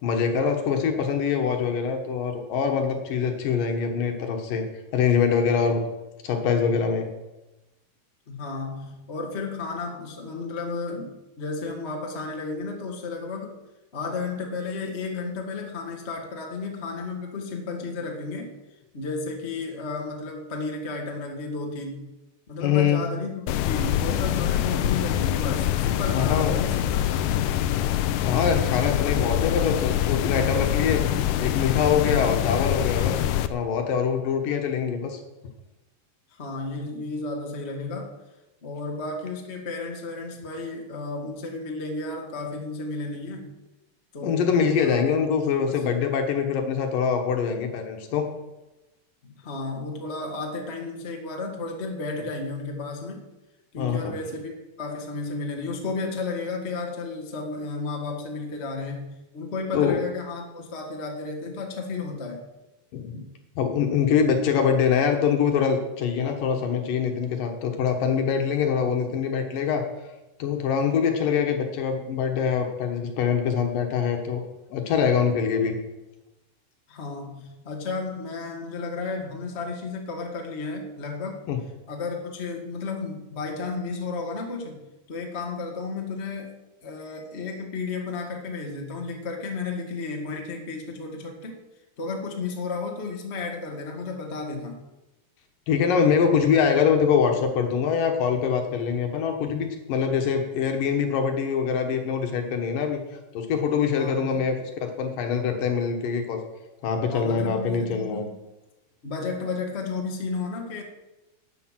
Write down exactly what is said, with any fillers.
मजे का ना, उसको वैसे भी पसंद ही है वॉच वगैरह, तो और और मतलब चीज़ अच्छी हो जाएंगी अपनी तरफ से, अरेंजमेंट वगैरह और सरप्राइज वगैरह में। हाँ, और फिर खाना स- मतलब जैसे हम वापस आने लगेंगे ना, तो उससे लगभग आधे घंटे पहले या एक घंटे पहले खाना स्टार्ट करा देंगे। खाने में बिल्कुल सिंपल चीजें रखेंगे, जैसे कि अ, मतलब पनीर के आइटम रख दिए दो तीन, मतलब बस ज्यादा नहीं, हम्म। दो तीन टोटल जो है दो तीन रखेंगे, बस सिंपल खाना हाँ। रखेंगे, सिंपल खाना। हाँ यार, खाना इतना ही बहुत है, मतलब दो दो तीन आइटम रख लिए, एक मीठा हो गया और चावल हो गया, बस इतना बहुत है, और वो दो रोटियां चलेंगी बस। हाँ, ये ये ज्यादा सही रहेगा। और बाकी उसके पेरेंट्स वेरेंट्स भाई, अ, उनसे भी मिल लेंगे यार, काफी दिन से मिले नहीं है, तो उनसे तो मिल के थोड़ा जाएंगे, उनको फिर उससे बर्थडे पार्टी में फिर अपने साथ थोड़ा ऑकवर्ड हो जाएंगे पेरेंट्स तो। हाँ, वो थोड़ा आते टाइम उनसे एक बार थोड़ी देर बैठ जाएंगे उनके पास में, हाँ क्योंकि यार हाँ। वैसे भी काफी समय से मिले नहीं, उसको भी अच्छा लगेगा कि यार चल सब माँ बाप से मिलके जा रहे हैं, उनको भी तो पता लगेगा कि हाँ दोस्त आते जाते रहते हैं, तो अच्छा फील होता है। अब उन, उनके भी बच्चे का बर्थडे ना यार, तो उनको भी थोड़ा चाहिए ना, थोड़ा समय चाहिए नितिन के साथ, तो थोड़ा अपन भी बैठ लेंगे, थोड़ा वो नितिन भी बैठ लेगा, तो थोड़ा उनको भी अच्छा लगेगा कि बच्चे का बर्थडे है, पेरेंट्स पेरेंट के साथ बैठा है, तो अच्छा रहेगा उनके लिए भी। हाँ, अच्छा, मैं मुझे लग रहा है हमने सारी चीजें कवर कर ली हैं लगभग। हम्म। अगर कुछ मतलब बाई चांस मिस हो रहा होगा ना कुछ, तो एक काम करता हूँ मैं तुझे, अ, एक पीडीएफ बना करके भेज देता हूँ, लिख करके मैंने लिख लिए हैं पॉइंट एक पेज पे छोटे छोटे, तो अगर कुछ मिस हो रहा हो तो इसमें ऐड कर देना, मुझे बता देना। ठीक है ना, मेरे को कुछ भी आएगा तो मैं देखो व्हाट्सअप कर दूंगा, या कॉल पे बात कर लेंगे अपन, और कुछ भी मतलब जैसे एयरबीएनबी प्रॉपर्टी वगैरह भी अपने को डिसाइड करनी है ना अभी, तो उसके फोटो भी शेयर हाँ करूंगा मैं, उसके बाद अपन फाइनल करते हैं मिलके कि कौन- कहाँ पे हाँ, चलना है, कहाँ मतलब पे नहीं वो चलना है। बजट बजट का जो भी सीन हो ना, कि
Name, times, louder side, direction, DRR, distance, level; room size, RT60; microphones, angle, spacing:
voice 1, 0.0-4.7 4.9-5.9 6.2-7.1 22.6-23.1 26.1-26.6 28.2-31.0 31.4-33.2 33.5-35.2 44.2-48.3 53.8-54.2 59.7-60.0 62.9-63.2 63.6-69.8 70.4-75.8 81.5-81.6 95.7-103.0 103.3-106.4 106.8-108.3, left 6 dB, 65° left, 4 dB, 2.7 m, -24 dB
voice 2, 8.3-13.5 13.9-18.6 18.9-22.1 22.5-27.4 36.3-38.1 38.6-43.5 44.1-44.9 49.2-53.2 53.7-62.4 63.1-63.3 76.9-81.4 81.9-86.5 86.8-91.6 92.0-94.8 103.9-104.4 107.0-108.3 109.0-110.8, left 3 dB, 35° left, 1 dB, 1.1 m, -33 dB
sound 1, 23.5-33.5, left 11 dB, 90° left, 1.8 m, -24 dB
11.0 x 9.2 x 7.5 m, 1.0 s
omnidirectional pair, 4.6 m